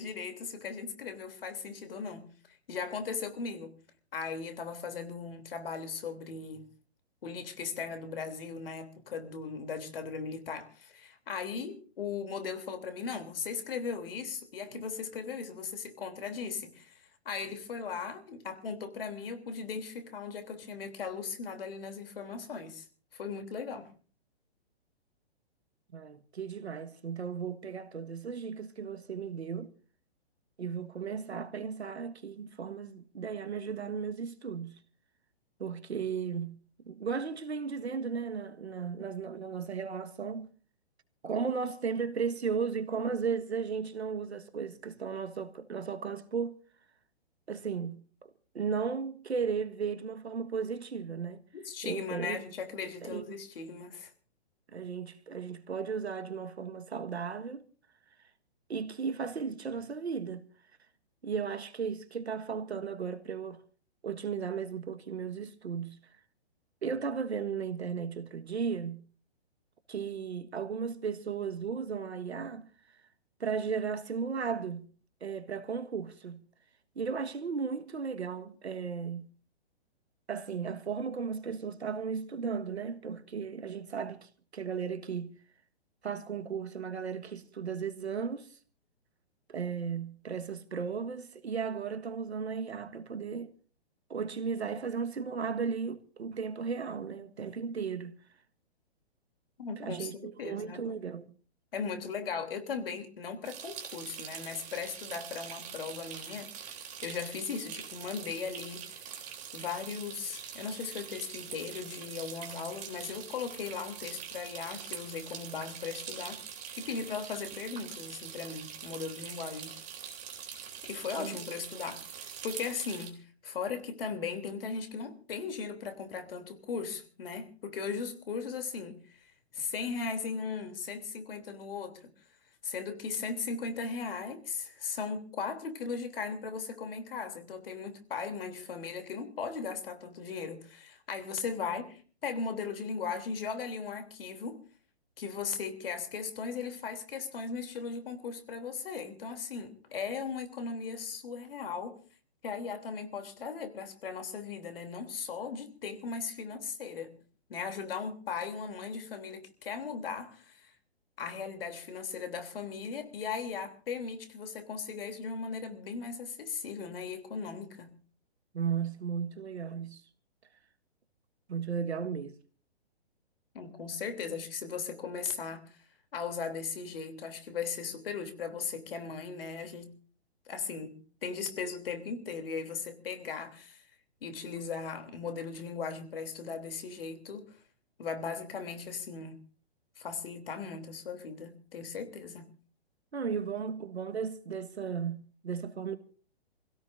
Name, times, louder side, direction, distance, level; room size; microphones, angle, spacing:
voice 1, 0.0-2.3 2.7-3.7 4.1-6.6 7.2-16.9 17.2-22.8 23.1-23.9 51.6-54.1 99.6-101.0 101.7-109.0 109.5-116.4 116.8-119.8 120.8-129.0 129.5-132.1 132.6-144.6 145.2-152.0 152.4-157.1 157.5-160.7 161.2-167.9 173.5-175.8 176.1-179.9 180.5-181.0 181.2-183.8 184.2-187.6 188.0-189.4 190.0-192.5, left 5 dB, 60° left, 3.3 m, -38 dB
voice 2, 25.9-29.7 30.6-34.8 35.6-36.6 36.8-40.5 41.2-46.6 47.5-48.3 48.5-51.4 51.8-52.4 53.0-53.4 54.7-57.7 58.7-60.4 61.2-63.6 64.0-66.0 66.8-69.0 69.9-72.7 73.4-74.9 75.2-76.4 76.9-79.3 80.3-85.3 86.0-88.5 89.5-93.5 94.1-98.2 99.8-101.3 121.2-121.4 168.5-170.0 171.5-172.4 193.1-196.0, right 6 dB, 75° right, 1.6 m, -35 dB
sound 1, 103.4-123.1, right 8 dB, 25° right, 3.4 m, -44 dB
28.0 x 17.0 x 2.7 m
hypercardioid pair, 130°, 32 cm